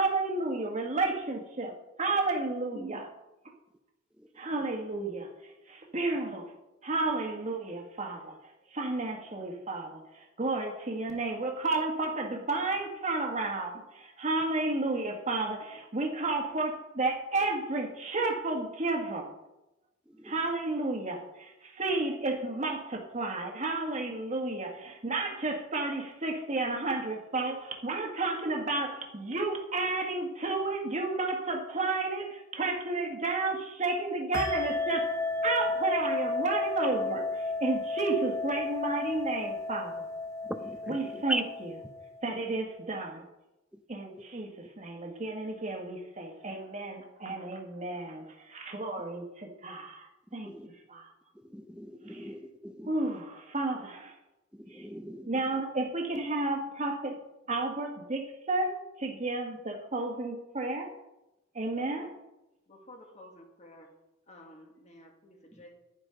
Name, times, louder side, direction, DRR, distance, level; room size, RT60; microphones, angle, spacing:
voice 1, 0.0-3.1 4.4-5.3 5.7-6.5 6.8-8.4 8.7-19.3 20.2-35.1 35.4-40.1 40.9-41.4 42.2-43.2 43.9-50.5 50.9-51.1 52.1-52.2 52.9-54.1 54.7-54.9 55.3-57.2 57.5-60.9 61.6-62.1, right 2 dB, 40° right, 2 dB, 1.6 m, -32 dB
voice 2, 4.2-4.7 20.1-20.3 40.4-41.4 43.7-43.8 50.4-50.7 51.3-53.2 54.5-55.6 65.5-65.6, right 1 dB, 5° right, 8 dB, 0.7 m, -40 dB
sound 1, 34.3-42.5, left 2 dB, 15° left, 0.9 m, -33 dB
voice 3, 61.8-62.1 62.7-63.9 64.3-65.7, left 1 dB, 35° left, 1 dB, 1.9 m, -52 dB
10.0 x 10.0 x 3.9 m, 0.96 s
head